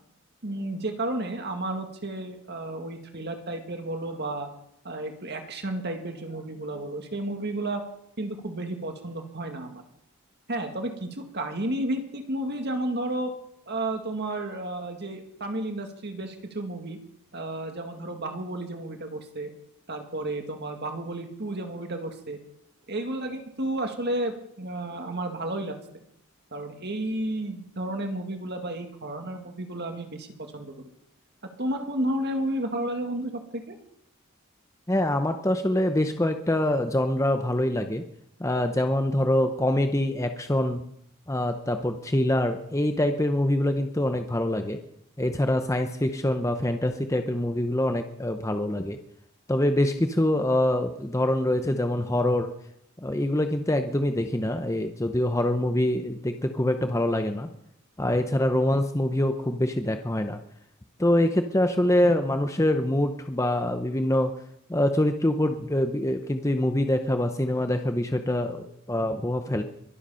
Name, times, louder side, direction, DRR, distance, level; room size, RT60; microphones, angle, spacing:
voice 1, 0.4-4.5 4.8-7.8 8.2-9.8 10.5-13.3 13.7-17.0 17.3-19.5 19.9-22.4 22.9-26.0 26.5-30.3 30.5-30.7 31.6-33.8, right 1 dB, 50° right, 5 dB, 2.0 m, -32 dB
voice 2, 34.9-38.0 38.4-40.8 41.3-44.8 45.2-49.0 49.5-52.5 53.0-57.5 58.0-60.4 61.0-64.3 64.7-69.6, left 1 dB, 15° left, 6 dB, 0.7 m, -25 dB
22.5 x 8.0 x 5.7 m, 0.73 s
head